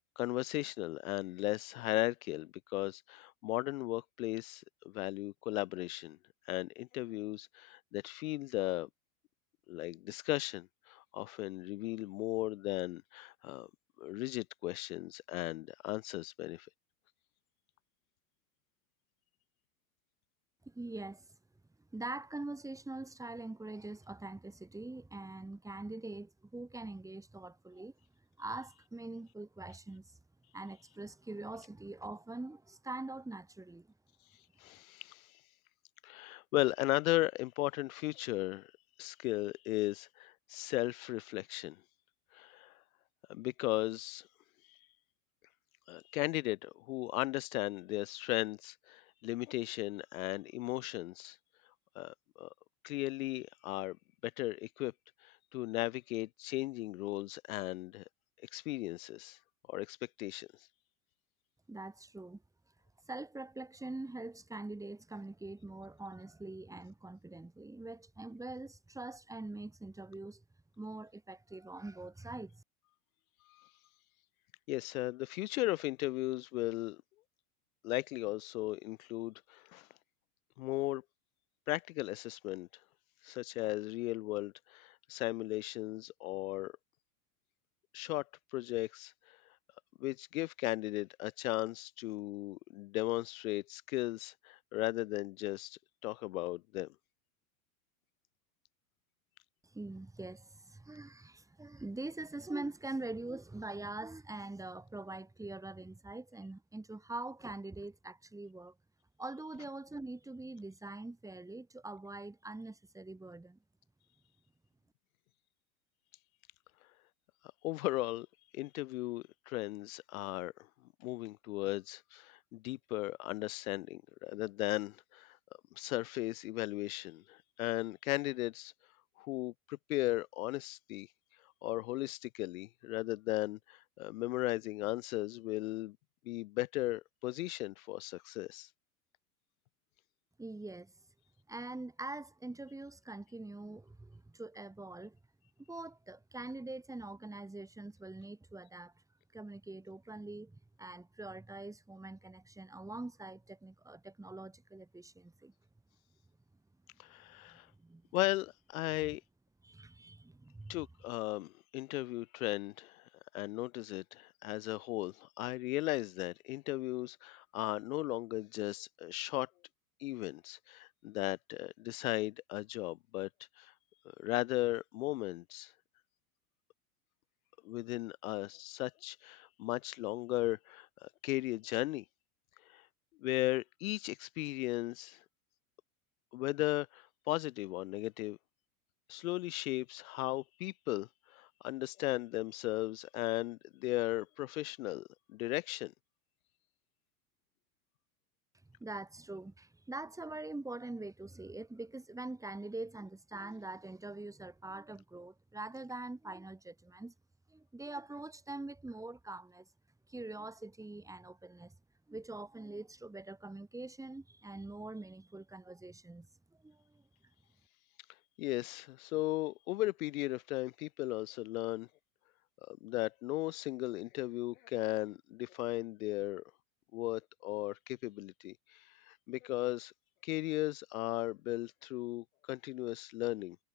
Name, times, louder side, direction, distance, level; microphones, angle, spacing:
voice 1, 0.2-6.2 6.5-8.9 9.7-13.7 14.0-16.7 34.6-35.3 36.0-38.7 39.0-41.8 42.3-42.7 43.3-44.3 45.9-51.4 52.0-52.5 52.8-54.0 54.2-54.9 55.2-58.0 58.4-59.4 59.7-60.5 73.5-73.7 74.7-77.0 77.8-79.9 80.6-81.0 81.7-82.7 83.2-86.7 87.9-88.2 88.5-89.4 90.0-96.9 117.6-118.3 118.5-120.5 121.0-125.4 125.8-128.7 129.2-131.1 131.6-136.0 136.3-138.7 157.0-157.7 158.1-159.2 160.7-163.0 163.3-169.5 170.0-173.3 173.6-173.7 174.2-175.7 177.6-182.0 182.7-182.8 183.2-185.2 186.3-188.4 189.1-195.9 218.4-221.9 222.7-226.4 226.9-229.9 230.2-233.6, left 18 dB, 70° left, 1.9 m, -36 dB
voice 2, 20.7-21.3 21.9-27.9 28.4-30.1 30.5-33.9 61.7-62.4 63.1-70.4 70.8-72.6 99.7-108.7 109.2-113.6 140.4-140.9 141.5-145.2 145.7-148.9 149.3-155.5 157.5-158.0 159.6-160.8 198.8-207.1 207.5-209.7 210.1-211.7 212.1-216.3 216.6-217.0, right 2 dB, 5° right, 3.8 m, -44 dB
hypercardioid pair, 110°, 44 cm